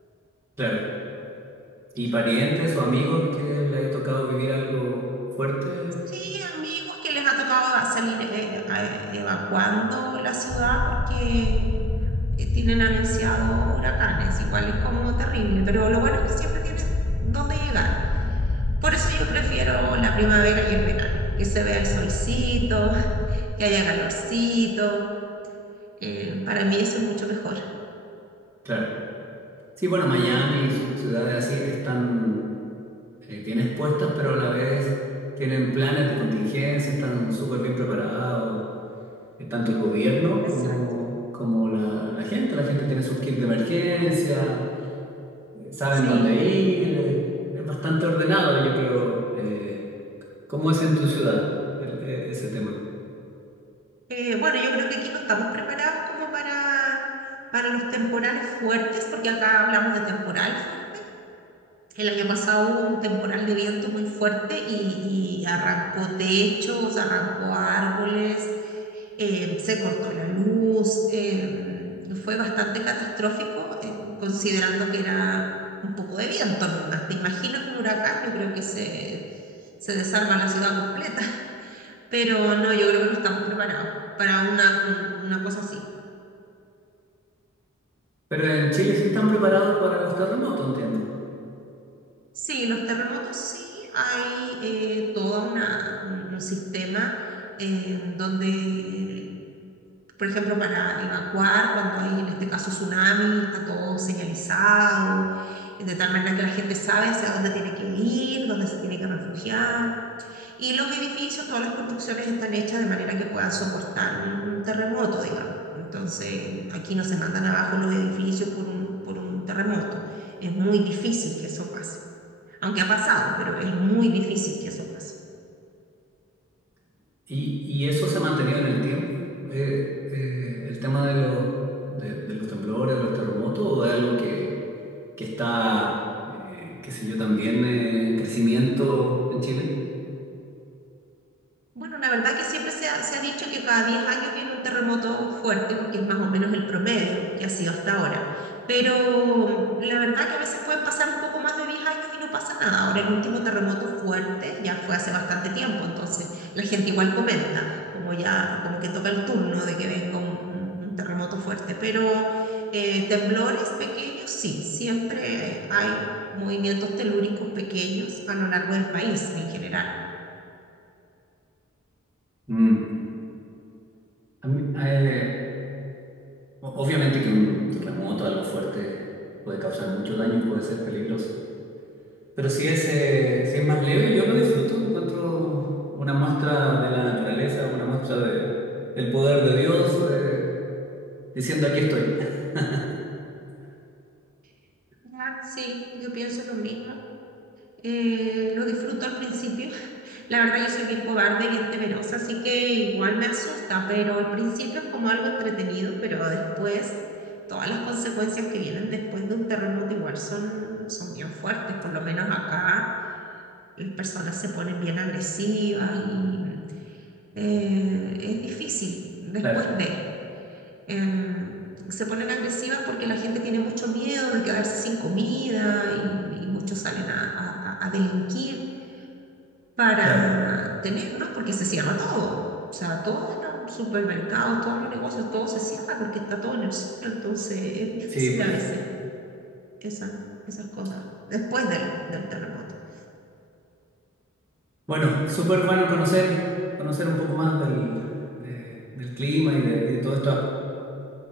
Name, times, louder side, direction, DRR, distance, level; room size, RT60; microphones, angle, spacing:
voice 1, 1.9-5.1 5.4-6.0 28.6-28.9 29.8-32.5 33.3-34.9 35.4-38.6 39.4-44.6 45.5-47.3 47.5-49.8 50.5-51.4 51.8-52.8 88.3-91.0 127.3-129.1 129.4-129.8 130.1-131.5 131.9-134.5 135.2-135.9 136.3-139.7 172.5-172.8 174.4-175.3 176.6-179.0 179.5-181.3 182.4-188.5 189.0-190.5 191.3-192.9 219.4-219.6 230.0-230.2 238.1-238.5 244.9-246.5 246.8-248.1 248.3-250.4, equal, 10° right, -6 dB, 2.1 m, -24 dB
voice 2, 6.1-11.7 12.4-16.9 17.2-17.9 18.8-25.1 26.0-27.7 40.6-40.8 46.0-46.3 54.1-57.0 57.5-61.0 62.0-75.4 75.8-79.2 79.8-83.9 84.2-85.8 92.4-97.2 97.6-99.3 100.2-109.9 110.3-120.0 120.4-122.0 122.6-125.1 141.8-169.9 195.0-197.0 197.8-206.9 207.5-211.6 211.8-212.8 213.8-216.6 217.4-220.0 220.9-228.6 229.8-232.4 232.7-238.8 239.8-240.1 240.5-241.0 241.3-242.6, right 2 dB, 40° right, 3 dB, 1.1 m, -25 dB
sound 1, 10.5-23.5, left 2 dB, 30° left, 0.5 m, -25 dB
15.0 x 7.3 x 4.2 m, 2.7 s
head